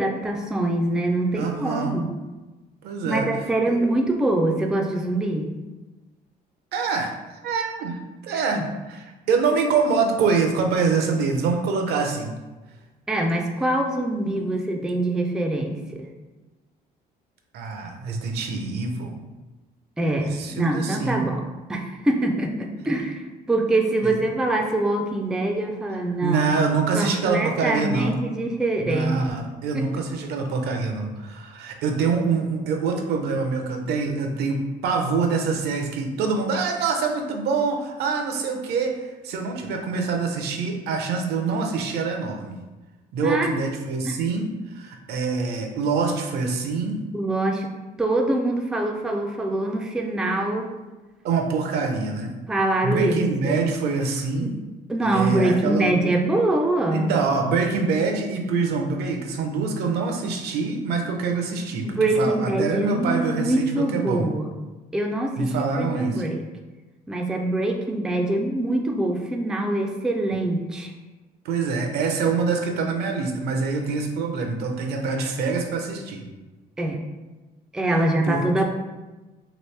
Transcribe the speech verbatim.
adaptações, né? Não tem Aham. como. Pois Mas é. a série é muito boa. Você gosta de zumbi? É, é. Eu não me incomodo com eles, com a presença deles. Vamos colocar assim. É, mas qual zumbi você tem de referência? Ah, Resident Evil. É, Esses filmes não, então tá assim. bom. Porque se você falasse Walking Dead, eu ia falar, Não, eu não, nunca assisti aquela porcaria, completamente não. diferente. Não, eu nunca assisti aquela porcaria, não. Eu tenho um, um- eu- outro problema meu que eu tenho, eu tenho pavor dessas séries que todo mundo, ah, nossa, é muito bom, ah, não sei o quê. Se eu não tiver começado a assistir, a chance de eu não assistir ela é enorme. The Walking Ah, Dead foi assim, é, Lost foi assim, lógico, todo mundo falou, falou, falou. No final, é uma porcaria, né? falaram Breaking isso. Bad foi assim, Não, é Breaking aquela. Bad é boa. Então, ó, Breaking Bad e Prison Break são duas que eu não assisti, mas que eu quero assistir, porque Breaking fala- Bad até é meu pai viu recente e falou muito que é bom. boa. Eu não Me assisti falaram Prison isso. Break, mas a Breaking Bad é muito boa. O final é excelente. Pois é, essa é uma das que tá na minha lista, mas aí eu tenho esse problema, então eu tenho que entrar de férias pra assistir. É, ela já tá Por, toda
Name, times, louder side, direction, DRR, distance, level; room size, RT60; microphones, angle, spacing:
voice 1, 0.0-2.1 3.1-5.5 8.6-8.7 13.1-16.1 20.0-21.4 21.7-26.5 26.9-29.2 29.7-29.8 43.2-43.5 44.0-44.2 47.1-47.7 48.0-50.7 52.5-53.6 54.4-54.5 54.9-57.1 61.8-64.5 64.9-65.5 65.8-66.4 67.1-70.9 76.8-77.0 77.7-78.6, right 1 dB, 5° right, 3 dB, 0.3 m, -24 dB
voice 2, 1.4-2.0 2.8-3.3 3.6-3.8 6.7-12.3 17.5-19.2 20.2-21.2 24.0-24.1 26.2-28.2 28.8-39.0 39.2-42.6 43.1-47.0 51.2-52.3 52.8-54.6 55.0-56.0 56.9-64.3 65.4-66.2 71.4-76.2 78.2-78.6, right 4 dB, 75° right, 3 dB, 0.6 m, -25 dB
3.0 x 2.7 x 3.2 m, 1.2 s
cardioid pair, 110°, 17 cm